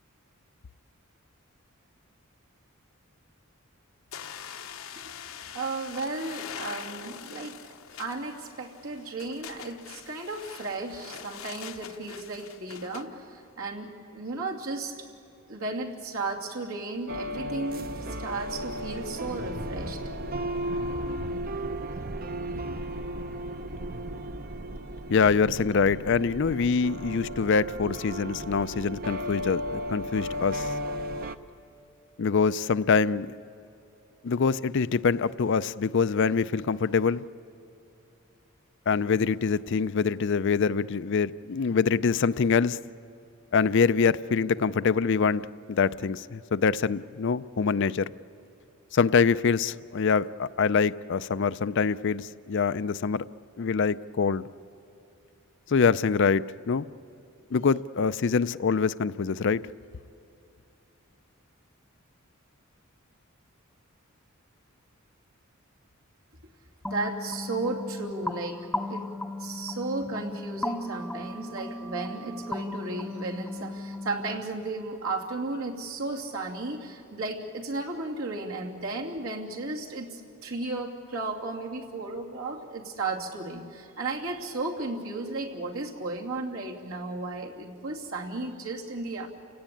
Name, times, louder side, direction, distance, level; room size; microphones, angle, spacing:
sound 1, 4.1-13.1, left 8 dB, 75° left, 1.0 m, -43 dB
voice 1, 4.9-7.6 8.0-15.1 15.5-20.0 22.7-22.8 66.9-69.1 69.4-89.3, right 3 dB, 80° right, 2.7 m, -34 dB
sound 2, 17.1-31.4, equal, 45° right, 0.8 m, -34 dB
voice 2, 25.1-30.7 32.2-33.3 34.2-37.2 38.9-42.8 43.5-48.1 48.9-53.2 53.6-54.4 55.7-56.8 57.5-59.6, left 5 dB, 55° left, 0.5 m, -25 dB
sound 3, 66.8-74.4, left 2 dB, 5° left, 0.7 m, -36 dB
29.5 x 17.5 x 9.1 m
head